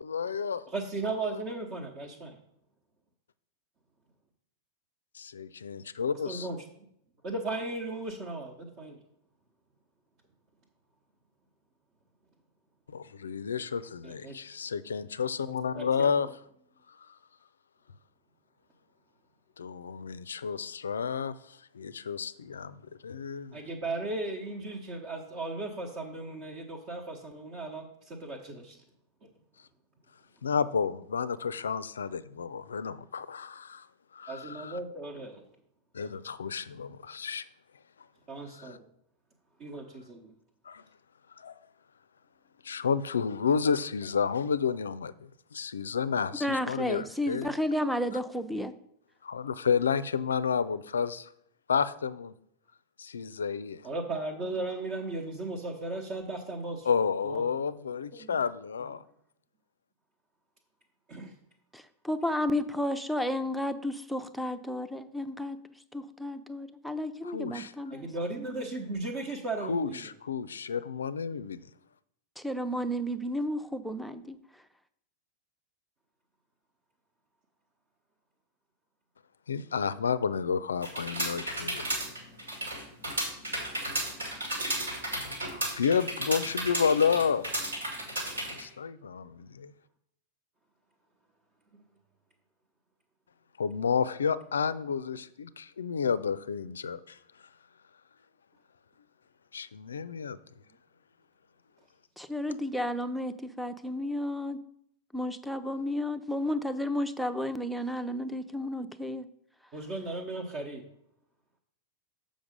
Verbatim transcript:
خدایا آخه سینا بازی نمیکنه بشمن سکن چوز بده پایین روشون آقا بده پایین ریده شد دیگه سکن چوزمون هم رفت دومین چوز رفت یه چوز دیگه هم بره اگه برای اینجوری که از آلبر خواستم بمونه یه دختر خواستم بمونه الان سه تا بچه داشته نه بابا من تو شانس نداریم بابا ولم کن از این نظر آره دلت خوش نی بابا شانس نداریم بیگم چیز نمید چون تو روز سیزده هم به دنیا اومدی سیزده محسوس نه خیلی سیزده خیلی هم عدد خوبیه حالا فعلا که من و ابوالفضل بختمون سیزدهیه حالا فردا دارم میرم یه روز مسافرت شاید بختم باز شد اوه باریکلا بابا امیر پاشا انقدر دوست دختر داره انقدر دوست دختر داره الان که میگه بختم اگه داری داداشی گوجه بکش برای کوش کوش چرا ما نمیبینیم چرا ما نمیبینیم و خوب اومدی این احمق رو نگاه کار پایین لایک بیا باشی بیا بالا استاک نام بیدی خب مافیا ان گذاشتی کی میاد آخه اینجا چی نمیاد دیگه چرا دیگه الان مهدی فتحی میاد مجتبی میاد ما منتظر مجتبی بگن الان دیگه که اون اوکیه مشکل دارم میرم خرید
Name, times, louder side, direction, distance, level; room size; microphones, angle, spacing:
voice 1, 0.0-0.6 1.3-1.4 5.4-6.5 12.9-16.3 19.6-23.6 30.4-33.9 34.1-34.8 35.9-37.4 38.5-38.8 40.7-40.8 41.4-41.6 42.6-47.5 49.2-51.3 51.7-52.3 53.0-53.8 56.9-59.0 67.2-67.7 69.6-71.6 79.5-81.9 85.5-87.7 88.6-89.7 93.6-97.2 99.5-100.4, left 6 dB, 70° left, 0.4 m, -31 dB
voice 2, 0.7-2.4 6.3-6.6 7.2-9.0 14.0-14.4 15.5-16.1 23.5-28.8 29.2-29.3 34.3-35.4 38.3-38.8 39.6-40.3 53.8-56.9 57.2-57.4 58.1-58.4 58.8-58.9 61.1-61.3 67.9-70.1 109.7-110.8, right 2 dB, 35° right, 1.0 m, -36 dB
voice 3, 46.4-48.8 61.7-65.6 65.9-68.1 72.4-74.4 102.2-104.6 105.1-109.3, left 1 dB, ahead, 0.5 m, -32 dB
sound 1, 80.8-88.6, right 1 dB, 75° right, 2.2 m, -34 dB
7.2 x 5.2 x 5.1 m
figure-of-eight pair, 90°, 0 cm